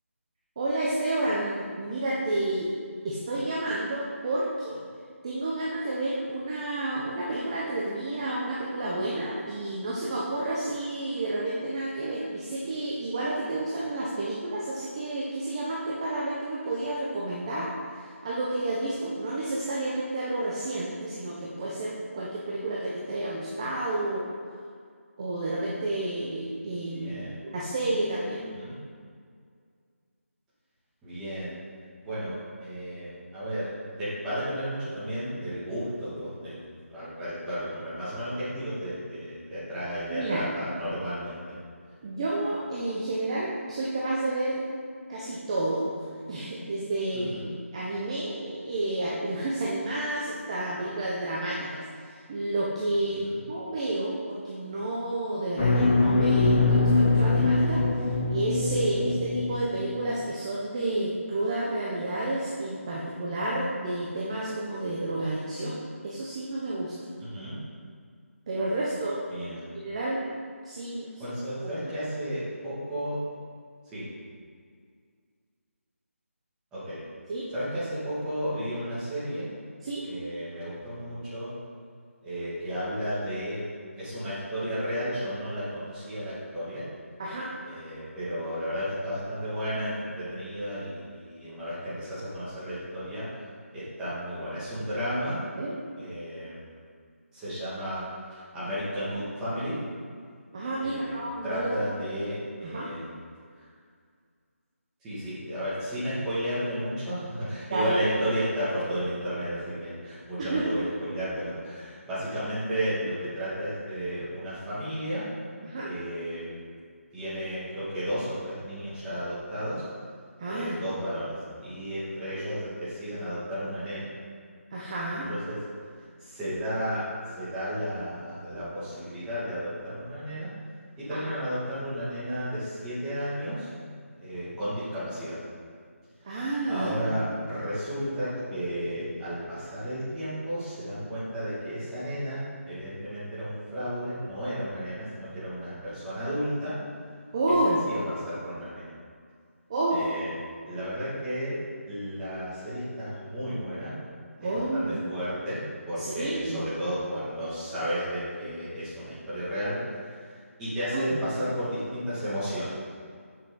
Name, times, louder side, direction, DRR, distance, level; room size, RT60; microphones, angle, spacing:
voice 1, 0.6-2.7 3.0-4.8 5.2-24.3 25.2-27.2 27.4-28.5 40.1-40.5 42.0-44.6 45.1-45.9 46.3-51.8 52.3-57.8 58.3-65.8 66.0-66.9 68.5-69.2 69.8-70.2 70.6-71.3 71.6-71.9 77.3-77.5 79.8-80.1 87.2-87.5 95.6-95.7 100.5-101.7 102.6-102.9 107.7-108.0 110.5-110.9 115.6-115.9 120.4-120.8 124.7-125.3 131.1-131.2 136.2-137.2 147.3-147.8 149.7-150.1 154.4-155.0 156.0-156.7 160.9-161.2, right 2 dB, 25° right, -6 dB, 0.7 m, -30 dB
voice 2, 26.9-27.4 28.5-28.7 31.0-31.6 32.0-36.6 36.9-41.5 47.1-47.4 53.2-53.3 59.0-59.1 67.2-67.6 69.3-69.6 71.2-73.2 73.9-74.1 76.7-77.0 77.5-79.5 80.1-81.5 82.2-83.6 83.9-86.8 87.7-93.3 93.7-95.4 96.0-96.8 97.3-98.0 98.3-99.8 100.7-101.2 101.4-103.1 103.6-103.7 105.0-115.2 115.8-116.5 117.1-119.8 120.5-121.3 121.6-124.1 125.1-125.6 126.2-130.5 131.0-133.7 134.2-135.4 136.3-146.8 147.9-148.0 148.2-148.9 149.9-150.3 150.6-151.6 151.8-153.9 154.4-155.6 155.8-159.8 160.2-162.7, equal, 5° right, -13 dB, 1.7 m, -33 dB
sound 1, 55.6-60.1, left 3 dB, 35° left, 0.5 m, -23 dB
7.2 x 6.5 x 3.7 m, 2.1 s
figure-of-eight pair, 170°, 8 cm